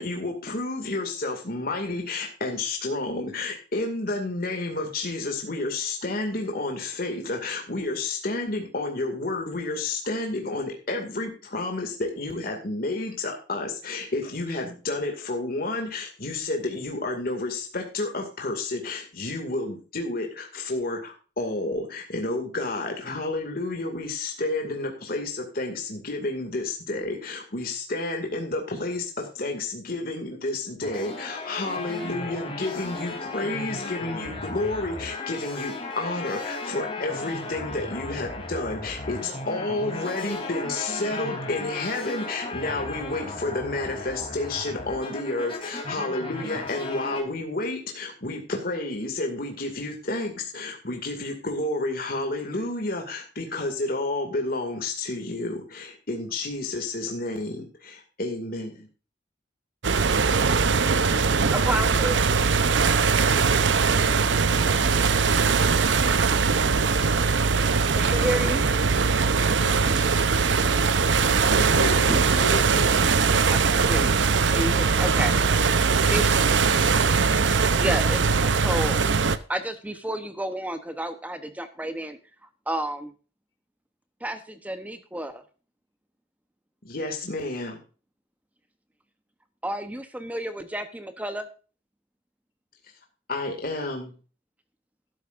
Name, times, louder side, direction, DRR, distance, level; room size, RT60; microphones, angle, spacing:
voice 1, 0.0-58.9 86.8-87.8 93.3-94.1, left 2 dB, 50° left, 2 dB, 2.3 m, -30 dB
sound 1, 30.8-47.2, left 2 dB, 30° left, 3.1 m, -35 dB
sound 2, 59.8-79.4, right 5 dB, 70° right, 0.7 m, -21 dB
voice 2, 60.6-74.2 74.4-75.4 76.1-76.3 77.7-79.0 79.5-82.2 82.7-83.1 84.2-85.4 89.6-91.5, right 1 dB, 10° right, 9 dB, 0.9 m, -33 dB
voice 3, 64.4-65.0 69.3-70.2 70.5-70.7 71.4-73.5 75.8-76.4 76.7-77.5, left 2 dB, 90° left, 2 dB, 5.4 m, -39 dB
12.5 x 12.0 x 2.6 m, 0.36 s
head